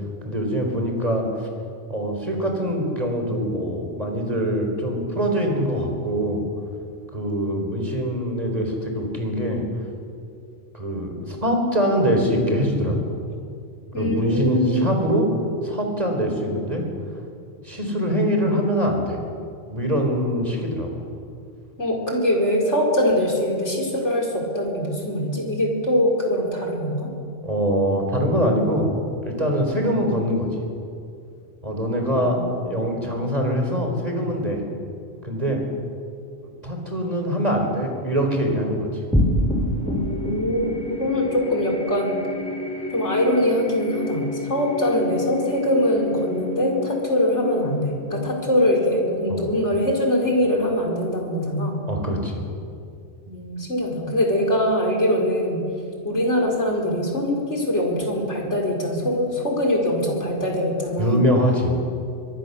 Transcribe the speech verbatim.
근데 요즘에 보니까 어, 수육 같은 경우도 뭐 많이들 좀 풀어져 있는 것 같고, 그 문신에 대해서 되게 웃긴 게 그 사업자는 낼 수 있게 해주더라고요. 그 음. 문신 샵으로 사업자는 낼 수 있는데 시술을 행위를 하면 안 돼. 뭐 이런 식이더라고요. 어, 그게 왜 사업자는 낼 수 있는데 시술을 할 수 없다는 게 무슨 말이지? 이게 또 그거랑 다른 건가? 어, 다른 건 아니고 일단은 세금은 걷는 거지. 어, 너네가 영 장사를 해서 세금은 내. 근데 타투는 하면 안 돼. 이렇게 얘기하는 거지. 그러면 조금 약간 좀 아이러니하긴 하다. 사업자는 내서 세금을 걷는데 타투를 하면 안 돼. 그러니까 타투를 이렇게 누군가를 해주는 행위를 하면 안 된다는 거잖아. 어, 그렇지. 음, 신기하다. 근데 내가 알기로는 우리나라 사람들이 손 기술이 엄청 발달돼 있잖아. 소, 소근육이 엄청 발달돼 있잖아. 유명하지.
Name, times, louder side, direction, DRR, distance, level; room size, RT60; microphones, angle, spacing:
voice 1, 0.2-1.5 1.9-6.4 7.1-9.6 10.7-13.0 14.0-15.3 15.6-16.8 17.6-19.2 19.7-21.1 27.4-28.9 29.2-30.5 31.6-34.6 35.2-35.6 36.4-39.0 49.3-49.4 51.9-52.4 61.0-61.9, equal, 30° right, 2 dB, 4.5 m, -23 dB
voice 2, 13.9-15.0 21.8-27.1 32.1-32.8 39.8-42.2 42.9-51.8 53.3-55.6 56.0-61.2, left 1 dB, 60° left, 0 dB, 4.8 m, -23 dB
sound 1, 39.1-49.8, left 1 dB, 5° left, 3.9 m, -28 dB
23.5 x 22.5 x 7.0 m, 2.4 s
omnidirectional pair, 1.4 m